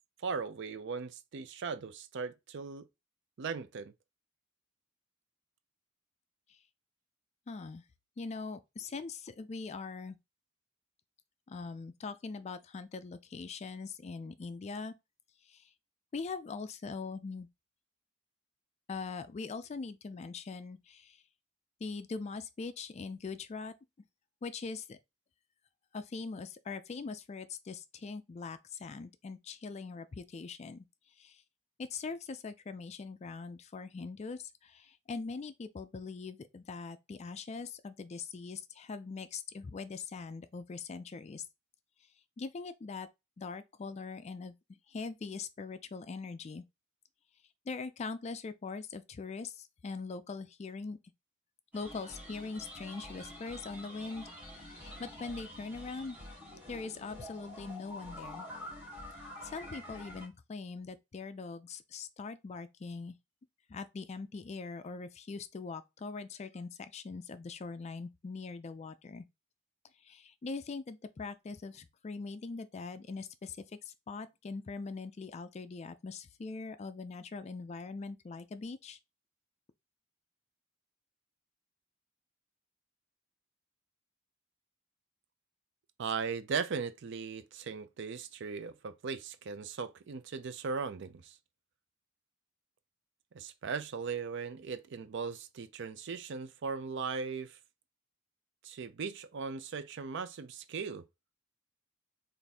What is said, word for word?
far away once the shadows start to lengthen. Huh. You know, since we are um, talking about haunted locations in India, we have also uh, we also need to mention the Dumas Beach in Gujarat, which is a famous or famous for its distinct black sand and chilling reputation. It serves as a cremation ground for Hindus, and many people believe that the ashes of the deceased have mixed with the sand over centuries, giving it that dark color and a heavy spiritual energy. There are countless reports of tourists and local hearing locals hearing strange whispers on the wind, but when they turn around, there is absolutely no one there. Some people even claim that their dogs start barking at the empty air or refuse to walk toward certain sections of the shoreline near the water. Do you think that the practice of cremating the dead in a specific spot can permanently alter the atmosphere of a natural environment like a beach? I definitely think the history of a place can soak into the surroundings, especially when it involves the transition from life to beach on such a massive scale.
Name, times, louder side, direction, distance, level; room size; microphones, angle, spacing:
voice 1, 0.2-2.8 3.4-3.9 86.0-91.3 93.3-97.6 98.6-101.0, right 5 dB, 55° right, 0.4 m, -38 dB
voice 2, 7.5-7.8 8.2-10.2 11.5-14.9 15.4-15.7 16.1-17.5 18.9-21.2 21.8-23.7 24.4-25.0 25.9-30.9 31.2-31.4 31.8-41.5 42.4-43.1 43.4-44.5 44.9-46.6 47.7-51.0 51.7-56.2 56.7-58.5 59.4-63.2 63.7-69.2 70.0-79.0, left 4 dB, 30° left, 0.3 m, -42 dB
sound 1, 51.7-60.3, left 1 dB, 10° right, 1.5 m, -47 dB
3.4 x 2.6 x 4.0 m
head